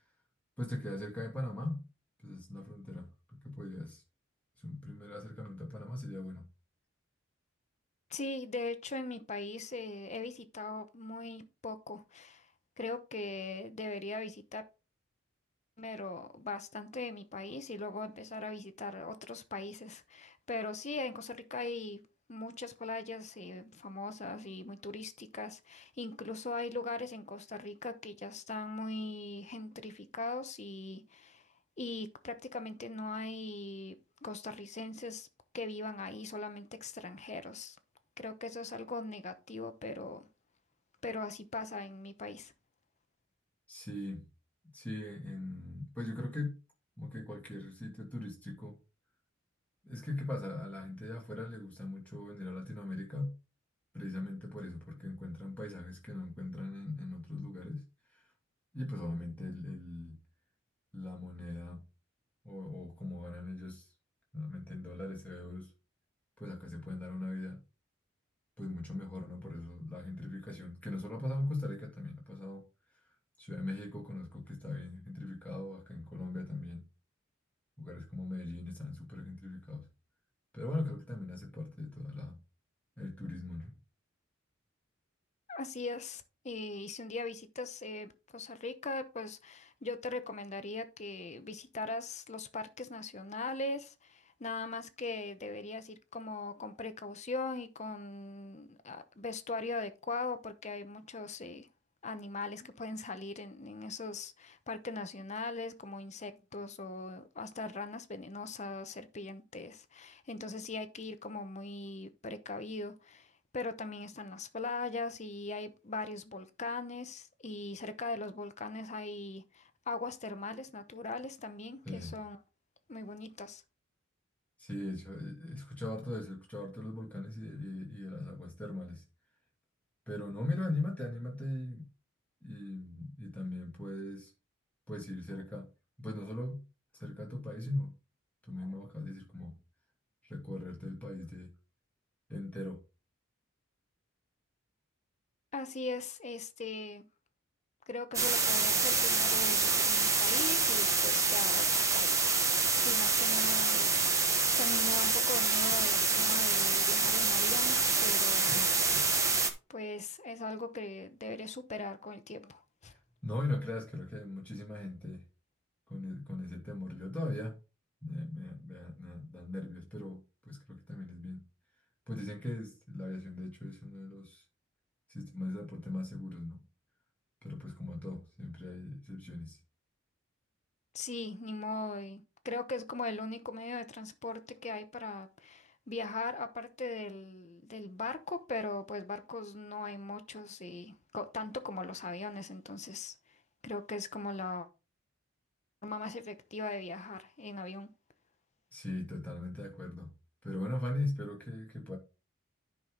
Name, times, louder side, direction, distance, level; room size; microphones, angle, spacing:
voice 1, 0.6-1.9 2.2-4.0 4.6-6.5 43.7-44.2 44.7-46.6 47.0-48.8 49.8-53.3 53.9-57.8 58.7-60.2 60.9-61.8 62.4-63.9 64.3-65.7 66.4-67.6 68.6-72.6 73.4-76.8 77.8-79.9 80.5-82.4 83.0-83.7 121.9-122.2 124.6-129.0 130.1-131.9 132.4-134.3 134.9-135.7 136.0-136.6 136.9-137.9 138.5-139.5 140.2-141.5 142.3-142.8 158.4-159.1 163.2-165.2 165.9-167.6 168.0-170.2 170.4-171.4 172.1-174.4 175.1-176.6 177.4-179.6 198.7-200.1 200.4-202.0, left 2 dB, 5° left, 2.5 m, -40 dB
voice 2, 8.1-12.5 12.8-14.6 15.8-22.0 22.3-31.4 31.8-35.3 35.5-37.8 38.2-40.2 41.0-42.5 85.5-101.7 102.0-122.4 122.9-123.6 145.5-147.0 147.9-152.4 152.8-158.6 159.7-162.9 180.9-193.1 193.6-194.7 195.8-197.9, left 3 dB, 35° left, 0.8 m, -40 dB
sound 1, 148.1-159.5, right 4 dB, 15° right, 1.0 m, -27 dB
10.0 x 5.8 x 3.8 m
head